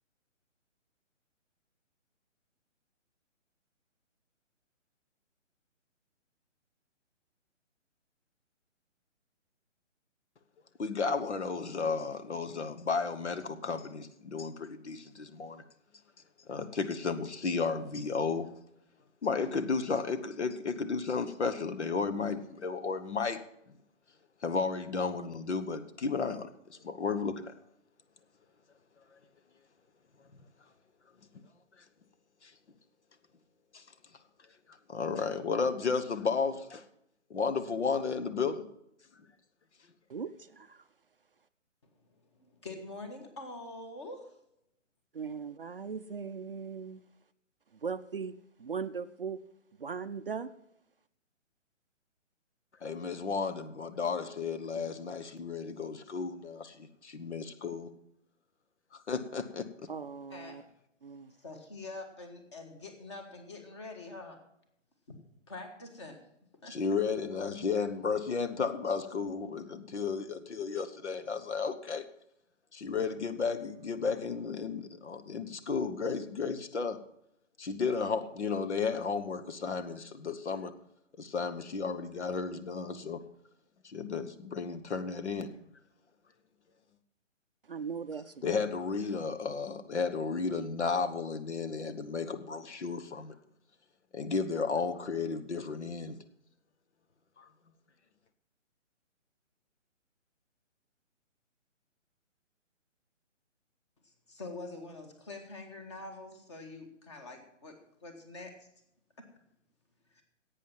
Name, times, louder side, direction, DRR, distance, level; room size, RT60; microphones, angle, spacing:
voice 1, 10.8-15.6 16.5-18.5 19.2-23.4 24.4-27.5 32.4-32.5 33.7-33.8 34.9-36.9 37.3-38.7 39.2-39.3 52.8-57.9 58.9-59.7 66.7-72.0 72.7-77.0 77.6-80.7 81.2-83.2 83.8-85.5 88.4-93.3 94.1-96.2 97.4-97.5, left 5 dB, 60° left, 10 dB, 1.2 m, -33 dB
voice 2, 40.1-40.8 45.2-47.0 47.8-48.3 48.6-49.4 49.8-50.5 59.9-60.6 61.0-61.3 87.7-88.7, right 6 dB, 45° right, 11 dB, 0.5 m, -39 dB
voice 3, 42.4-44.3 60.3-60.6 61.4-64.4 65.1-65.2 65.5-66.2 66.6-66.7 104.3-108.5 110.1-110.2, left 2 dB, 20° left, 5 dB, 1.6 m, -45 dB
11.5 x 8.4 x 7.2 m, 0.78 s
hypercardioid pair, 170°, 38 cm